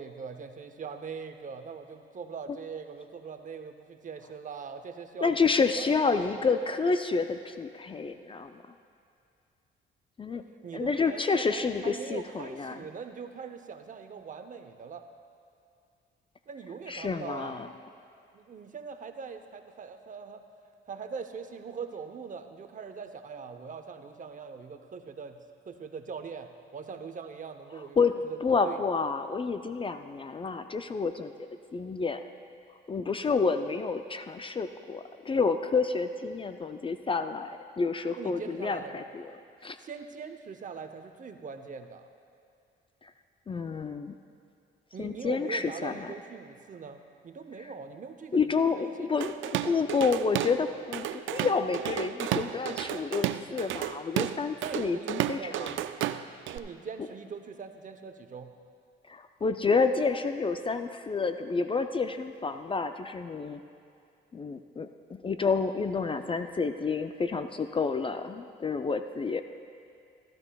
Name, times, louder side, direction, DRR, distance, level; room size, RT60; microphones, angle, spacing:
voice 1, 0.0-6.2 10.6-15.0 16.5-17.6 18.3-20.4 20.9-25.4 25.7-28.0 28.2-28.8 38.2-39.0 39.8-42.1 44.9-49.8 54.6-56.2 56.5-58.5, right 5 dB, 40° right, 8 dB, 0.7 m, -42 dB
voice 2, 5.2-8.6 10.2-10.4 10.7-12.8 16.9-17.7 28.0-28.1 28.4-31.3 31.7-32.2 32.9-39.3 39.6-39.8 43.0-43.1 43.5-44.2 45.0-46.1 48.3-49.3 49.6-55.7 59.1-63.6 64.3-69.4, left 4 dB, 25° left, 9 dB, 0.4 m, -29 dB
Drum kit / Drum, 49.2-50.6 50.9-56.6, right 12 dB, 75° right, 0.4 m, -32 dB
15.0 x 13.0 x 2.3 m, 2.5 s
cardioid pair, 90°, 20 cm